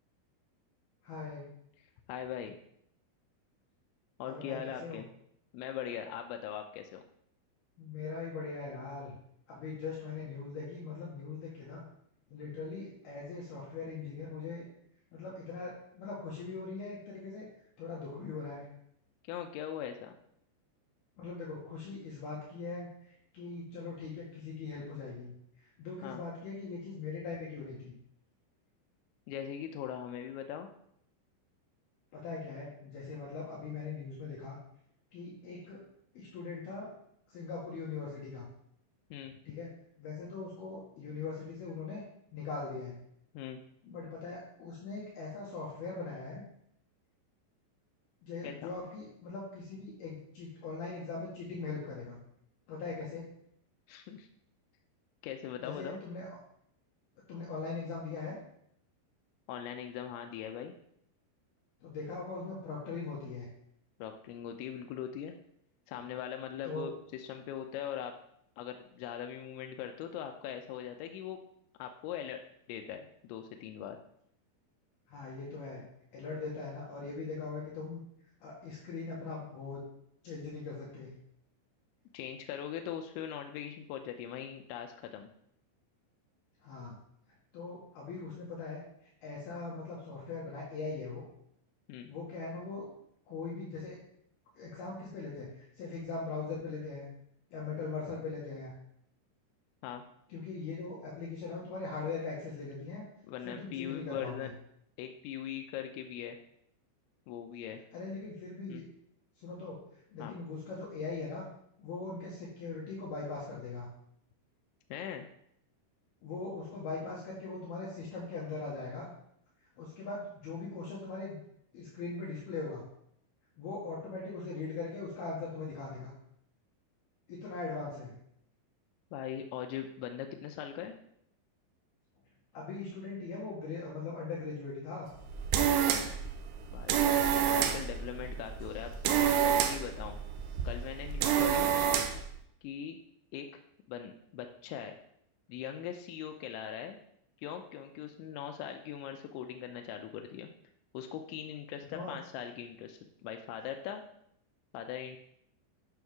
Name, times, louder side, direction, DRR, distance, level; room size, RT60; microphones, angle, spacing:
voice 1, 1.0-1.5 4.3-5.0 7.8-9.1 9.5-11.8 12.3-14.6 15.1-17.5 17.8-18.7 21.2-22.9 23.3-25.4 25.8-28.0 32.1-34.6 35.1-35.8 36.1-36.9 37.3-38.5 39.4-39.7 40.0-42.0 42.3-43.0 43.8-46.4 48.2-52.2 52.7-53.3 55.6-56.3 57.3-58.4 61.8-63.5 66.6-66.9 75.1-75.8 76.1-78.0 78.4-79.8 80.2-81.1 86.6-86.9 87.5-88.8 89.2-91.3 92.1-92.9 93.3-94.0 94.6-95.5 95.8-97.1 97.5-98.7 100.3-103.0 103.5-104.5 107.9-108.9 109.4-109.8 110.1-111.5 111.8-113.9 116.2-119.1 119.8-121.4 121.7-122.8 123.6-126.1 127.3-128.1 132.5-135.1 141.4-141.8 151.8-152.1, left 4 dB, 65° left, -5 dB, 2.9 m, -40 dB
voice 2, 2.1-2.6 4.2-5.1 5.5-7.0 19.3-20.1 26.0-26.2 29.3-30.7 39.1-39.4 43.3-43.6 48.4-48.6 53.9-54.3 55.2-56.0 59.5-60.7 64.0-65.4 65.9-68.1 68.6-71.4 71.8-72.4 72.7-74.0 82.1-85.3 91.9-92.1 99.8-100.0 103.2-104.5 105.0-106.4 107.3-107.8 108.7-108.9 110.2-110.4 114.9-115.3 129.1-130.9 136.7-137.2 137.5-140.2 140.6-141.7 142.2-142.3 142.6-143.0 143.3-143.6 143.9-144.9 145.5-147.0 147.4-150.5 150.9-154.0 154.7-155.2, left 9 dB, 85° left, 4 dB, 2.8 m, -41 dB
sound 1, 135.1-142.3, right 8 dB, 85° right, 3.0 m, -29 dB
9.3 x 6.2 x 3.5 m, 0.71 s
omnidirectional pair, 5.5 m